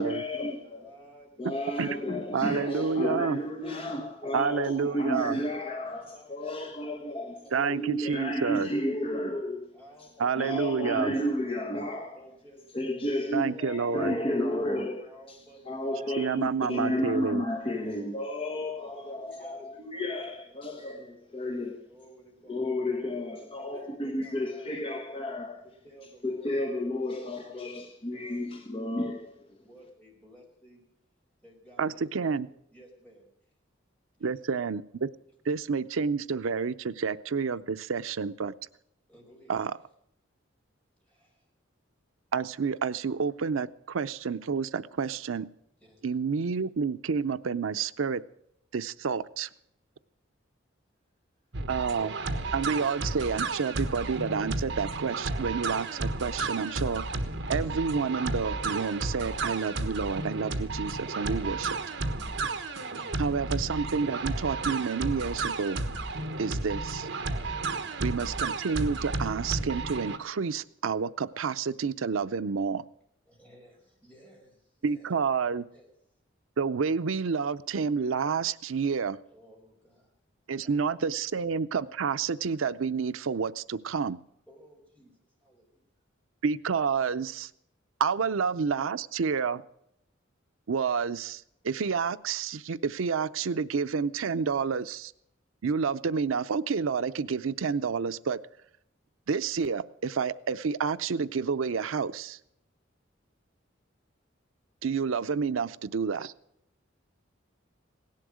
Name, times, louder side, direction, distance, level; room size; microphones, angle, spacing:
voice 1, 0.0-0.9 1.4-9.7 10.0-10.1 10.3-12.2 12.7-21.9 22.5-25.6 26.2-29.6, left 1 dB, 30° left, 1.1 m, -32 dB
voice 2, 0.8-2.5 3.6-5.1 5.7-7.5 8.1-9.0 9.7-10.8 11.1-11.3 12.1-12.6 13.3-14.3 15.0-16.5 17.5-19.7 19.9-21.1 21.8-24.8 25.8-27.1 27.4-28.9 29.6-30.8 31.4-32.1 32.4-33.3 34.2-34.4 39.1-39.6 41.1-41.5 45.8-46.1 51.8-51.9 73.4-75.2 75.7-75.9 79.3-80.1 80.6-80.8 84.5-85.9, equal, 5° left, 5.1 m, -55 dB
voice 3, 2.3-3.4 4.3-5.4 7.5-8.7 10.2-11.1 13.3-14.2 16.2-17.4 31.8-32.5 34.2-35.1 35.5-38.5 39.5-39.7 42.3-45.5 46.0-48.2 48.7-49.5 51.7-52.1 52.5-57.0 57.5-61.7 63.2-65.8 66.4-67.1 68.0-72.8 74.8-75.6 76.6-79.2 80.5-84.2 86.4-87.5 88.0-89.6 90.7-95.1 95.6-98.4 99.3-102.4 104.8-106.3, right 5 dB, 90° right, 0.5 m, -29 dB
sound 1, 51.5-70.2, right 3 dB, 65° right, 1.4 m, -32 dB
17.5 x 11.5 x 6.3 m
head